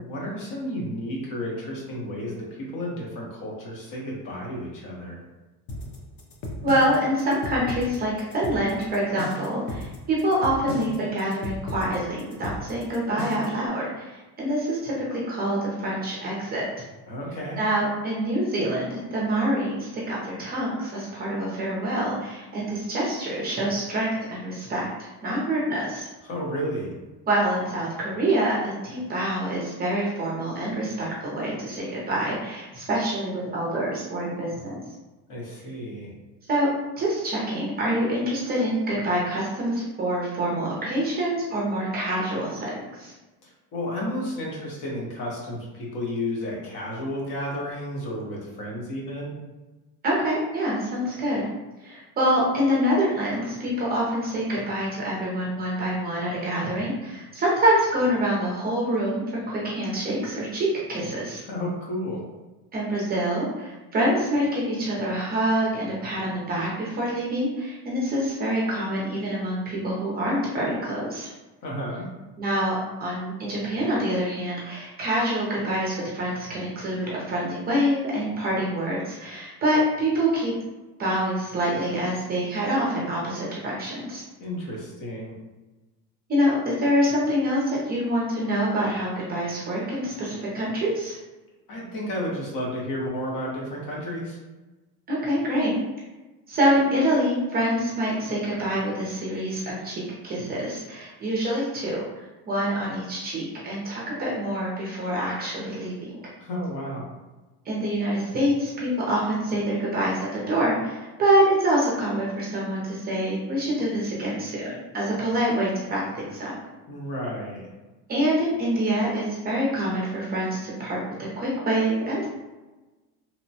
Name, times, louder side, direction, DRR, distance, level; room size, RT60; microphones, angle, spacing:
voice 1, 0.0-5.2 17.1-17.6 26.2-26.9 35.3-36.1 43.4-49.4 61.4-62.2 71.6-72.1 84.4-85.3 91.7-94.4 106.4-107.0 116.9-117.7, equal, 55° left, -3 dB, 0.9 m, -32 dB
sound 1, 5.7-13.6, left 1 dB, 40° left, 0.4 m, -35 dB
voice 2, 6.6-16.7 17.6-26.1 27.3-34.8 36.5-36.7 37.0-43.1 50.0-51.4 51.8-61.4 62.7-71.3 72.4-80.5 81.0-84.2 86.3-91.2 95.1-95.8 96.5-102.0 102.5-106.1 107.7-114.6 114.9-116.5 118.1-121.0 121.4-122.3, right 1 dB, 25° right, -4 dB, 0.5 m, -26 dB
2.9 x 2.1 x 2.7 m, 1.1 s
cardioid pair, 160°, 38 cm